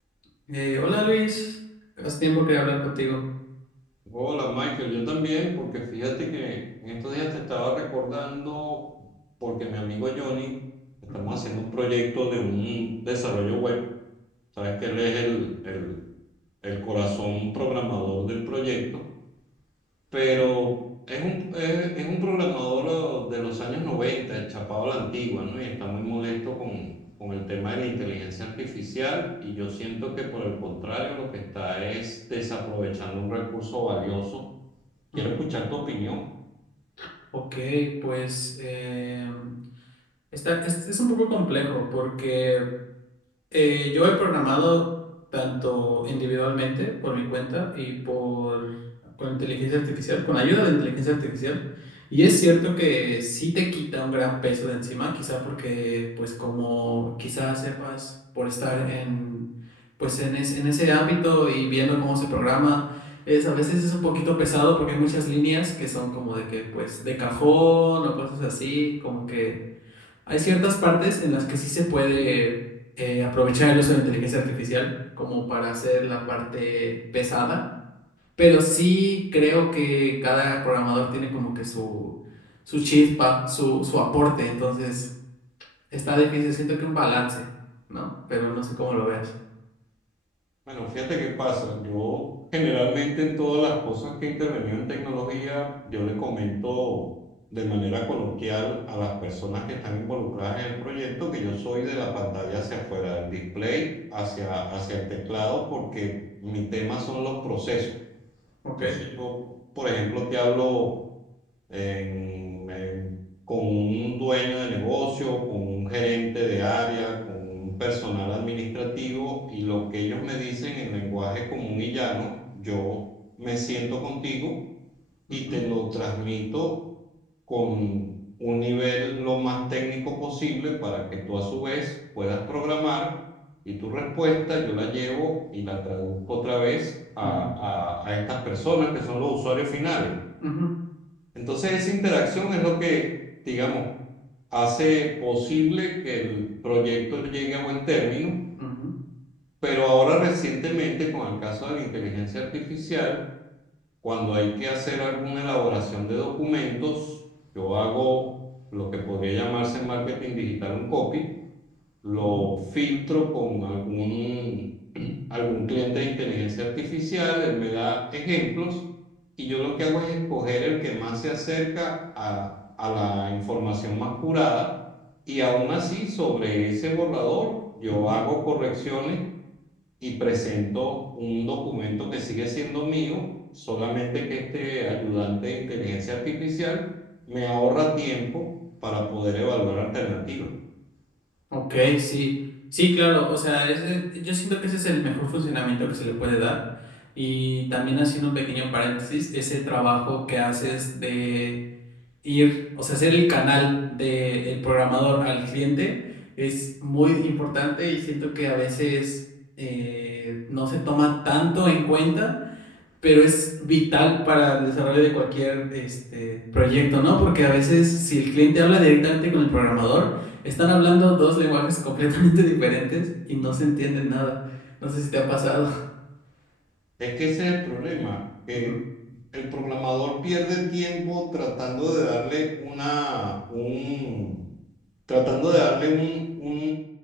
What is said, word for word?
Eh, hola Luis, hace tiempo que hablar contigo. Hola Michael, yo también, porque fíjate que en estos días te estaba recordando, porque mi amigo Johnny, estamos haciendo un proyecto de un desarrollo web. Sabes que él es el, el, el corazón programador del proyecto, pero es un, es, es un programador de los años noventa, chapado a la antigua, ¿no? Y está muy molesto con, con el tema de la inteligencia artificial, y yo siento que por el contrario lo que está es desaprovechando un recurso valioso. Quiero Ujú. escuchar tu opinión. Ok, pues eh, está, es, es un poco complejo porque eh, yo he programado tanto individualmente por mi cuenta y por con inteligencia artificial, con ayuda de inteligencia artificial. Y es cierto que sí te quita un gran peso de encima, quizá porque, pues como quizás sepas por estar en, pues en, es- en ese ámbito y viendo cómo se programa, es, a veces es un poquito pesado porque hay muchas líneas que son como de que, pues, de cajón o cosas así, como que hay ciertas partes en las que sí se puede eh, aprovechar el uso de inteligencia artificial como para hacer la parte pesada, pero sí creo que cada programador tiene como que su, su chispa, su, su aporte, entonces está difícil, siento que un balance, ¿no? Pero no sé cómo lo veas. Bueno, fíjate qué pasa. Yo generalmente en todas las cosas que he intervenido en tecnología, yo le comento de manera coloquial a las personas que están involucradas en el proyecto que yo soy de la pantalla hacia afuera, del display hacia, hacia el teclado, porque mi tema son los procesos. Ok. Entonces yo, por ejemplo, te hablo en- en- con un dueño de negocio, con un gerente de área, con un personal administrativo, y lo que ellos me dicen en lenguaje común y llano, yo me siento contigo y te Ujú. lo transmito con un nivel lo más técnico posible para que tú a su vez puedas programar, y tu respuesta yo la llevo y la traduzco otra vez a, Ujú. a a estas personas que son los usuarios finales. Ujú. Entonces esa interacción es lo que, digamos, hace posible que el proyecto llegue a buen término. Ujú. Pero ahora recientemente, con el caso de la inteligencia artificial, cuando hay que hacer alguna elaboración de documentos, yo hago lo que podría llamarse en marketing digital un copy, Ujú. lo filtro con algún, algún cliente de inteligencia artificial, él me da ejemplos, y yo lo que hago es escoger el que más se acerca a, a la información más curada, y aún así sobre ese borrador yo Ujú. hago correcciones y presento un documento que sigue siendo mío, solamente que este ayudante de inteligencia artificial me ahorra tiempo para poder evaluar alternativas. Ok, sí, sí, claro, o sea, ese- yo siento que ese es el mejor funcionamiento que se le puede dar. Y también haciendo un pequeño paréntesis, ese trabajo que haces de ir, o sea, ser el canal del programador al cliente es muy importante y siento que a veces eh, no se toma tanto en cuenta, pero es vital para el desarrollo de cualquier este, proyecto, ¿no? Porque a veces si el cliente habla directamente con el programador, están hablando dos lenguajes completamente diferentes y no se entienden nada. No sé si te ha pasado. Es que ese es el problema, que Ujú. el programador pierde tiempo tratando de darle una, un, tratando de darle un, un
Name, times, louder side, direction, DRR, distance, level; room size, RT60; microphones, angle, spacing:
voice 1, 0.5-1.6 2.0-3.2 11.1-11.3 35.1-35.4 37.0-37.1 37.3-39.5 40.3-42.6 43.5-44.9 45.3-48.8 49.2-59.4 60.0-69.5 70.0-72.5 73.0-74.9 75.2-77.6 78.4-82.1 82.7-85.1 85.9-87.4 87.9-89.2 108.6-108.9 125.3-125.6 137.2-137.5 140.4-140.7 148.6-148.9 162.2-162.4 177.9-178.2 191.5-192.3 192.7-196.6 196.9-201.6 202.2-209.2 209.6-212.7 213.0-225.8 228.5-228.8, equal, 50° left, -2 dB, 0.6 m, -23 dB
voice 2, 4.1-8.9 9.4-10.6 11.1-13.9 14.6-16.0 16.6-19.0 20.1-20.8 21.1-26.9 27.2-34.4 35.2-36.3 90.7-92.3 92.5-97.1 97.5-107.9 108.8-111.0 111.7-113.1 113.5-123.0 123.4-124.6 125.3-126.8 127.5-128.1 128.4-133.1 133.7-140.2 141.3-143.1 143.5-143.9 144.5-148.4 149.6-153.2 154.0-157.1 157.5-158.3 158.7-161.3 162.0-164.7 164.9-168.8 169.4-172.5 172.8-174.8 175.3-179.2 180.0-183.3 183.5-186.9 187.3-188.5 188.8-190.5 223.3-223.5 227.0-228.8 229.3-234.4 235.1-236.7, equal, 5° right, -5 dB, 0.4 m, -27 dB
2.7 x 2.0 x 2.3 m, 0.86 s
head